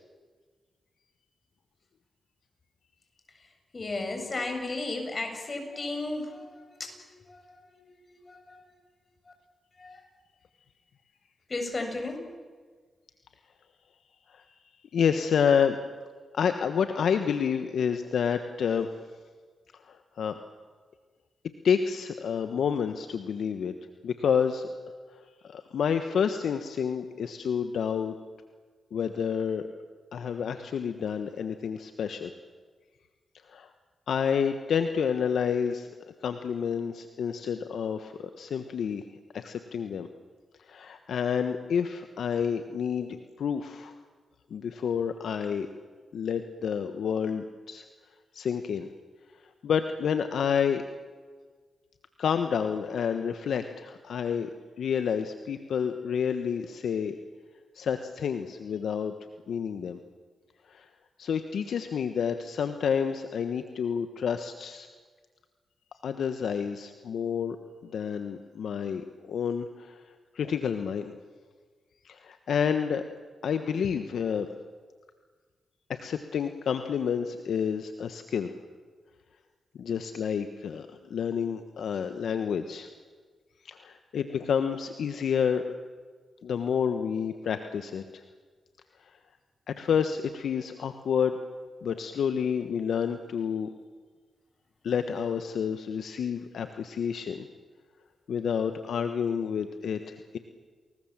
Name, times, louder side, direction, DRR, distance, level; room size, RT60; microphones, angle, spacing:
voice 1, 3.7-8.6 9.8-10.0 11.5-12.2, left 2 dB, 40° left, 4 dB, 7.4 m, -35 dB
voice 2, 14.9-15.8 16.3-18.9 19.9-20.3 21.6-23.7 24.0-24.7 25.1-28.1 28.9-29.6 30.1-32.3 33.5-33.7 34.1-35.9 36.2-39.1 39.3-40.1 40.7-43.9 44.5-45.7 46.1-47.8 48.3-48.9 49.6-50.8 52.2-54.5 54.8-57.2 57.7-59.1 59.5-60.0 60.7-60.9 61.2-64.9 66.0-67.6 67.8-70.0 70.3-71.2 72.0-73.0 73.4-74.5 75.9-78.5 79.7-82.9 83.6-85.6 86.4-88.0 89.7-91.4 91.8-93.7 94.8-97.5 98.3-100.4, left 7 dB, 75° left, 8 dB, 1.3 m, -29 dB
30.0 x 21.5 x 7.5 m, 1.5 s
supercardioid pair, 50°, 0 cm